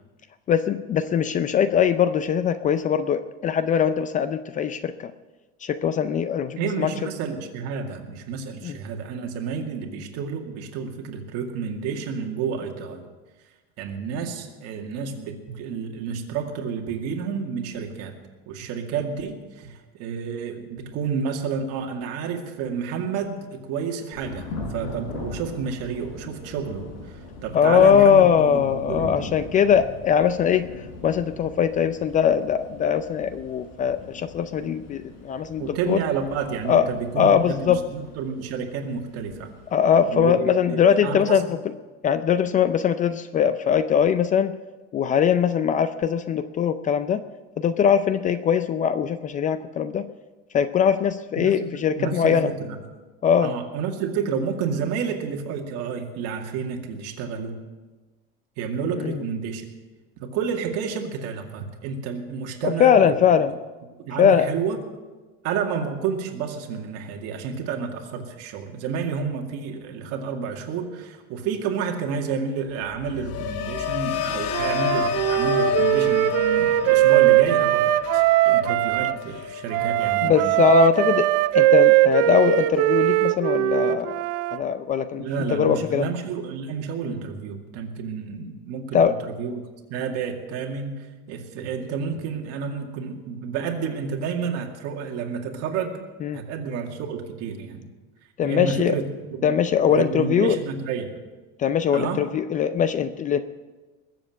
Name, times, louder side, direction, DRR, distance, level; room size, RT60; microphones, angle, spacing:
voice 1, 0.5-5.1 5.6-6.9 8.6-8.8 27.5-30.7 31.0-36.0 36.6-36.9 37.2-37.8 39.7-41.7 42.0-44.6 44.9-47.2 47.6-50.1 50.5-52.5 53.2-53.6 59.0-59.2 62.6-63.6 64.2-64.5 80.2-81.3 81.5-84.1 84.5-86.0 88.9-89.1 96.2-96.4 98.4-99.0 99.4-100.6 101.6-103.4, left 8 dB, 25° left, 12 dB, 0.4 m, -21 dB
voice 2, 6.6-13.0 13.8-18.1 18.5-29.4 35.6-39.5 40.1-41.4 51.4-52.8 53.4-57.6 58.6-59.7 60.2-63.0 63.9-64.8 65.4-77.8 78.1-80.6 85.2-89.6 89.9-96.0 96.3-97.8 98.4-99.1 99.4-99.6 99.9-101.1 101.9-102.2, right 6 dB, 55° right, 3 dB, 2.2 m, -30 dB
Thunder / Rain, 24.1-40.4, left 3 dB, 85° left, 5.3 m, -41 dB
sound 1, 72.8-82.9 83.3-83.7, left 8 dB, 55° left, 1.1 m, -31 dB
Wind instrument woodwind instrument, 74.5-79.1 79.7-84.6, right 16 dB, 75° right, 0.7 m, -20 dB
21.0 x 7.7 x 7.8 m, 1.3 s
cardioid pair, 155°, 29 cm